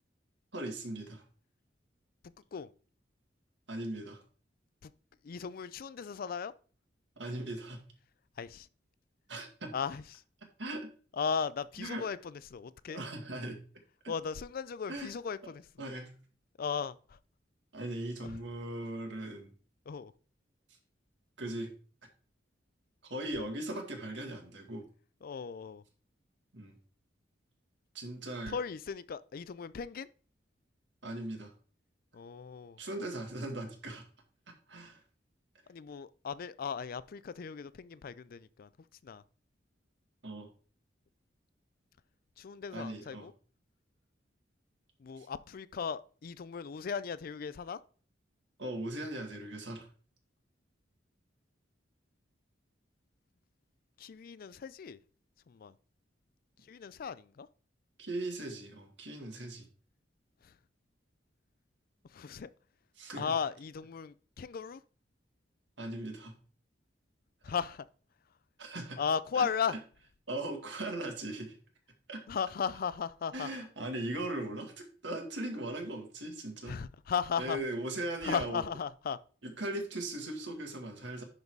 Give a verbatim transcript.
털 있습니다. 북극곰. 아닙니다. 북, 이 동물 추운 데서 사나요? 아닙니다. 아이씨. 아이씨. 아, 나 비속어 할 뻔했어. 어떡해? 아니, 와, 나 순간적으로 비속어 할 뻔했어. 아니, 아, 아니, 이 동물은, 어. 그지, 거의 여기서밖에 발견이 안 되고, 어. 음, 진짜, 털이 있으니까 이 동물 펭귄? 아닙니다. 어. 추운 데서 안 산다니까. 아니 뭐 아메 아 아니 아프리카 대륙에도 펭귄 발견되니까 혹시나 어, 추운 데서 안 아니, 어, 살고 뭐 아프리카 이 동물은 오세아니아 대륙에 사나? 어, 오세아니아 대륙에 살아. 키위는 새지? 잠만. 키위는 새 아닌가? 키위 새지, 어, 키위는 새지. 오세아. 아, 이 동물은 캥거루? 아닙니다. 하하. 아, 코알라. 어, 코알라지. 하하하하하. 아니, 이거를 몰라? 특- 난 틀린 거 말한 거 없지, 진짜. 하하하. 얘는 오세아니아 오- 하하하하. 유칼립투스 숲속에서만 살자.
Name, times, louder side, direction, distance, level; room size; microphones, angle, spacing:
voice 1, 0.5-1.2 3.7-4.2 7.2-7.8 9.3-9.7 10.6-10.9 11.8-12.0 12.9-13.6 14.9-15.1 15.8-16.1 17.7-19.5 21.4-21.7 23.0-24.8 26.5-26.8 27.9-28.6 31.0-31.5 32.8-34.0 34.7-35.0 40.2-40.5 42.7-43.3 45.2-45.3 48.6-49.9 58.0-59.7 63.0-63.3 65.8-66.3 68.6-69.0 69.4-69.5 70.3-71.6 72.1-72.2 73.3-76.8 77.4-78.6 79.4-81.2, right 1 dB, 70° right, 1.9 m, -39 dB
voice 2, 5.2-6.5 8.4-8.7 9.7-10.2 11.1-13.0 14.1-15.6 16.6-17.2 18.2-18.4 19.9-20.1 25.2-25.8 28.5-30.1 32.1-32.8 35.7-38.7 39.0-39.2 42.4-43.3 45.0-47.8 54.0-55.0 55.5-55.7 56.7-57.5 59.2-59.3 60.4-60.5 62.1-62.5 63.1-64.8 67.4-67.9 69.0-69.7 72.3-73.5 76.7-77.6 78.2-79.2, left 6 dB, 50° left, 0.4 m, -36 dB
10.5 x 4.0 x 4.6 m
head